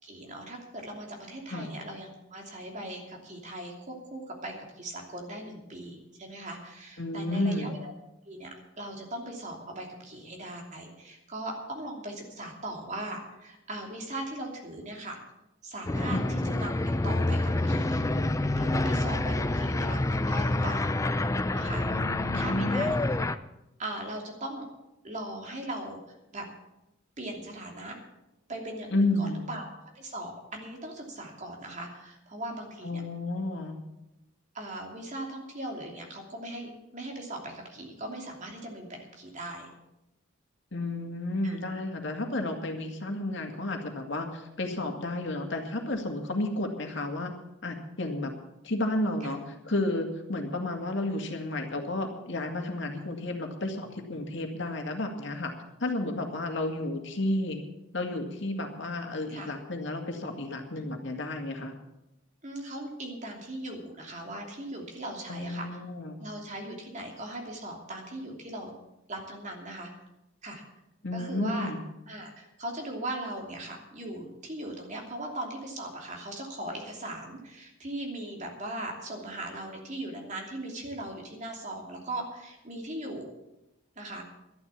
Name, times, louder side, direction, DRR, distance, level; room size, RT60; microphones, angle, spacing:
voice 1, 0.0-7.9 8.2-8.5 8.8-15.2 15.6-16.7 17.0-18.0 18.5-20.9 21.5-22.0 22.3-23.0 23.8-24.7 25.0-26.5 27.2-28.0 28.5-29.7 29.9-33.0 34.5-39.7 41.4-41.8 49.2-49.3 59.3-59.5 60.8-60.9 62.4-65.8 66.2-68.7 69.1-69.9 70.4-70.6 71.1-71.7 72.1-83.3 84.0-84.2, right 1 dB, 35° right, 1 dB, 3.0 m, -39 dB
voice 2, 7.0-7.7 16.1-16.3 21.9-23.0 28.9-29.4 32.8-33.8 40.7-47.3 47.6-48.3 48.6-55.5 55.8-57.6 57.9-61.7 65.3-66.2 71.0-71.8, left 2 dB, 60° left, 3 dB, 2.1 m, -32 dB
sound 1, 15.9-23.4, left 2 dB, 15° left, 0.5 m, -27 dB
12.0 x 11.0 x 7.4 m, 0.91 s
head